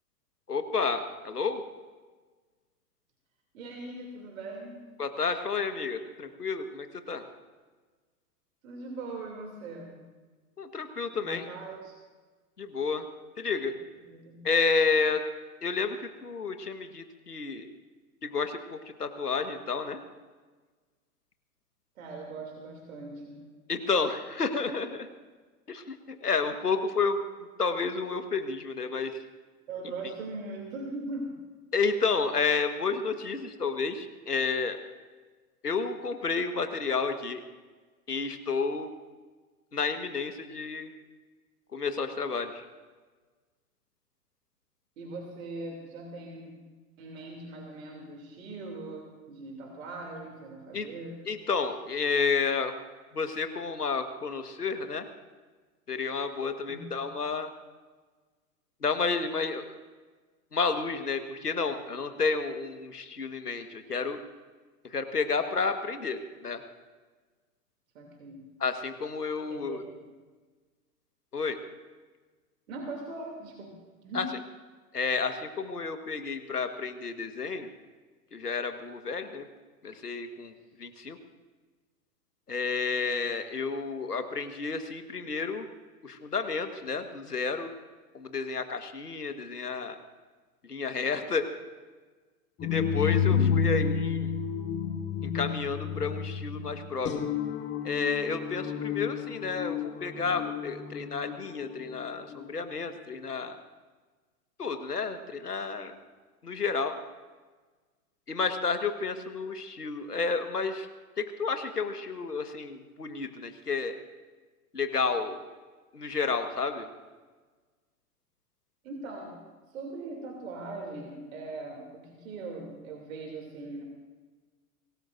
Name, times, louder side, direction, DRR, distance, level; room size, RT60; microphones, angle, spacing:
voice 1, 0.5-1.6 5.0-7.2 10.6-11.4 12.6-13.1 13.4-13.7 14.4-15.2 15.6-17.7 18.2-20.0 23.7-25.1 25.7-27.2 27.6-29.2 31.7-34.8 35.6-37.4 38.1-38.9 39.7-40.9 41.7-42.7 50.7-50.9 51.3-52.7 53.1-55.1 55.9-57.5 58.8-59.6 60.5-64.2 64.8-66.6 68.6-69.8 71.3-71.6 74.1-74.3 74.9-77.7 78.3-79.5 79.8-80.5 80.8-81.2 82.5-85.6 86.0-87.7 88.1-90.0 90.6-91.5 92.6-94.3 95.2-97.1 97.8-103.6 104.6-106.0 106.4-106.9 108.3-110.9 111.2-113.9 114.7-115.4 115.9-116.9, left 4 dB, 90° left, 8 dB, 1.6 m, -31 dB
voice 2, 3.5-4.8 8.6-10.0 11.1-12.0 14.1-14.4 22.0-23.4 28.8-29.0 29.7-31.4 45.0-46.6 47.0-51.2 56.7-56.9 67.9-68.5 69.5-70.2 72.7-73.7 74.0-74.3 93.0-93.6 118.8-119.4 119.7-123.8, right 2 dB, 60° right, 1 dB, 3.0 m, -40 dB
sound 1, 92.6-102.5, left 7 dB, 25° left, 1.8 m, -31 dB
25.0 x 18.0 x 2.6 m, 1.4 s
figure-of-eight pair, 100°, 45 cm